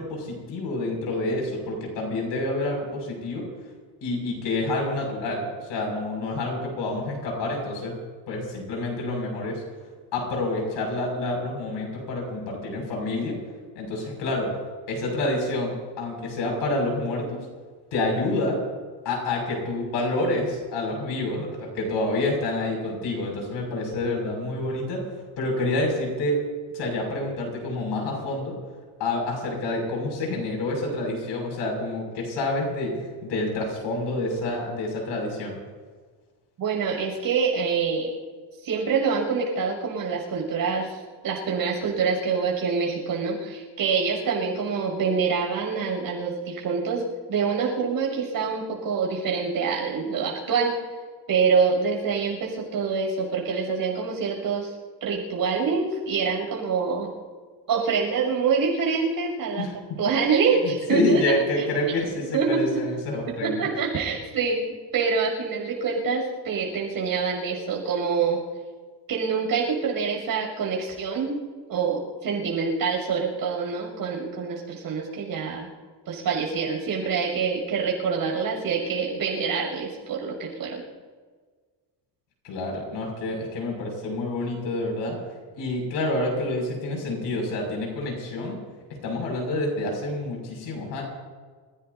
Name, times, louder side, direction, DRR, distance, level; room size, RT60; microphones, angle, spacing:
voice 1, 0.0-3.4 4.0-7.9 8.3-9.6 10.1-13.4 13.7-14.5 14.9-17.4 17.9-18.6 19.0-25.1 25.4-26.4 26.7-28.5 29.0-35.5 59.6-59.7 60.6-63.7 82.4-85.2 85.5-88.6 89.0-91.0, left 2 dB, 85° left, 0 dB, 6.4 m, -28 dB
voice 2, 36.6-38.1 38.6-47.0 47.3-50.7 51.3-54.7 55.0-57.1 57.7-59.7 60.0-61.2 62.3-62.6 63.4-68.4 69.1-71.4 71.7-75.7 76.1-80.8, right 5 dB, 55° right, -1 dB, 6.6 m, -26 dB
29.0 x 17.0 x 2.7 m, 1.5 s
cardioid pair, 155°, 42 cm